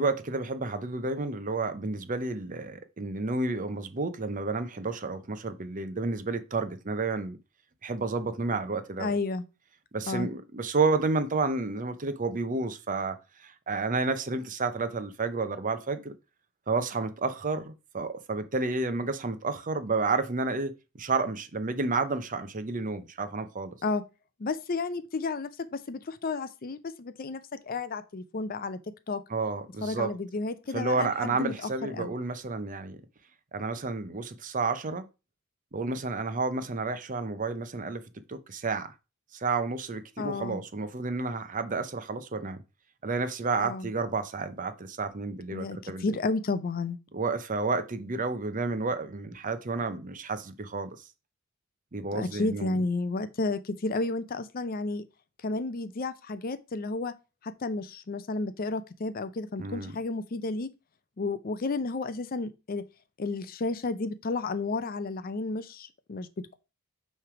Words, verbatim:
في وقت كده باحب أحدده دايمًا، اللي هو بالنسبة لي ال إن نومي بيبقى مضبوط لمّا بانام حداشر أو اتناشر بالليل، ده بالنسبة لي الtarget إن أنا دايمًا باحب أضبّط نومي على الوقت دوّة، أيوه، بس آه. م بس هو دايمًا طبعًا زي ما قُلت لِك هو بيبوظ، ف ألاقي نفسي نمت الساعة تلاتة والّا أربعة فباصحى متأخر، ف فبالتالي إيه، لمّا آجي أصحى متأخر بابقى عارف إن أنا إيه، مش هاعر مش لمّا ييجي الميعاد ده مش ه مش هييجي لي نوم، مش هاعرف أنام خالص. آه، بس يعني بتيجي على نَفْسك، بس بتروح تقعد على السرير، بس بتلاقي نَفْسك قاعد على التليفون بقى، على تيك توك، آه، بتتفرّج على بالضبط. فيديوهات كده فاللي هو بقى أنا أنا لحد عامل حسابي متأخّر أوي. باقول مثلًا يعني أنا مثلًا وصلت الساعة عشرة باقول مثلًا أنا هاقعد مثلًا أريّح شوية على الموبايل مثلًا أقلِّب في التيك توك ساعة، ساعة ونُص بالكتير آه، وخلاص، والمفروض إن أنا ه هابدأ أسرح خلاص وأنام، ألاقي نفسي بقى قعدت آه، ييجي أربع ساعات بقى، قعدت للساعة اتنين والّا ياه! كتير تلاتة أوي طبعًا. و فوقت كبير أوي بيضيع من وق من حياتي وأنا مش حاسس بيه خالص، بيبوظ لي أكيد نومي. يعني وقت كتير أوي، وأنت أصلًا يعني كمان بيضيع في حاجات اللي هو حتى مش مثلًا بتقرا كتاب أو كده، فما تكونش إمم، حاجة مفيدة ليك، و وغير إن هو أساسًا آآ الشاشة دي بتطلّع أنوار على العين مش مش بتكون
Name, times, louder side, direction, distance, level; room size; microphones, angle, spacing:
voice 1, 0.0-7.4 7.8-9.1 9.9-16.1 16.7-23.7 29.3-30.1 30.7-33.0 33.5-35.0 35.7-38.0 38.3-38.9 39.3-42.6 43.0-46.1 47.1-51.0 51.9-52.7 59.6-59.9, right 3 dB, 35° right, 0.7 m, -31 dB
voice 2, 9.0-9.4 10.1-10.3 23.8-24.0 24.4-28.8 29.1-29.2 29.8-32.1 40.2-40.6 43.6-43.9 45.5-47.0 52.1-55.0 55.4-57.1 57.4-60.7 61.2-62.8 63.2-66.6, left 3 dB, 40° left, 0.5 m, -32 dB
8.9 x 3.3 x 4.8 m
head